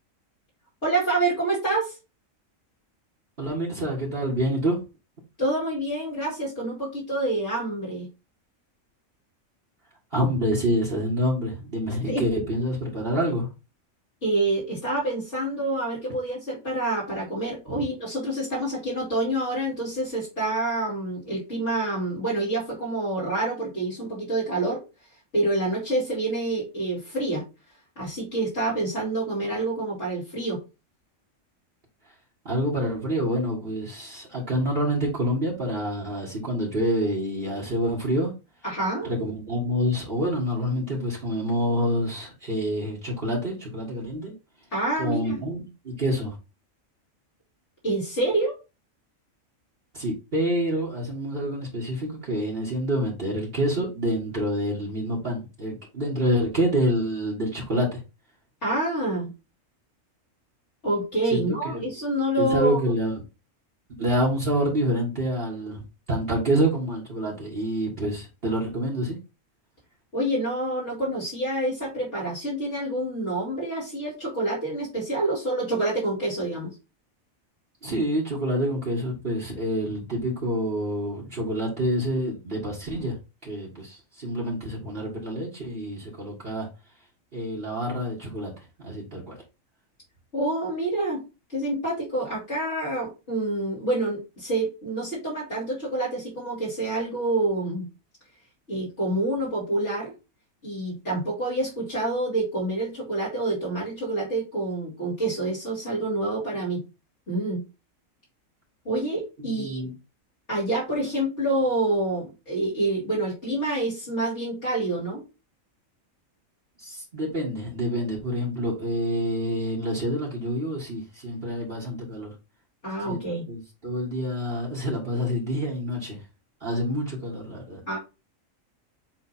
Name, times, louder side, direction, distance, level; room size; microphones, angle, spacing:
voice 1, 0.8-2.0 5.4-8.1 12.1-12.3 14.2-24.8 25.3-27.4 28.0-30.6 38.6-39.1 44.7-45.4 47.8-48.6 58.6-59.3 60.8-62.8 70.1-76.7 90.3-91.2 91.5-97.9 98.7-100.1 100.6-106.8 107.3-107.6 108.8-109.8 110.5-115.3 122.8-123.5 127.9-128.0, right 2 dB, 55° left, 3.0 m, -27 dB
voice 2, 3.4-4.8 10.1-13.5 17.7-17.8 32.5-38.3 39.0-44.3 45.0-46.4 49.9-58.0 61.3-61.8 62.4-63.2 64.0-65.8 66.1-69.2 77.8-83.1 83.4-86.7 87.3-88.5 88.8-89.4 109.4-109.9 116.8-122.3 123.1-123.2 123.5-126.2 126.6-127.8, equal, 45° right, 1.8 m, -27 dB
8.0 x 2.9 x 4.2 m
omnidirectional pair, 1.4 m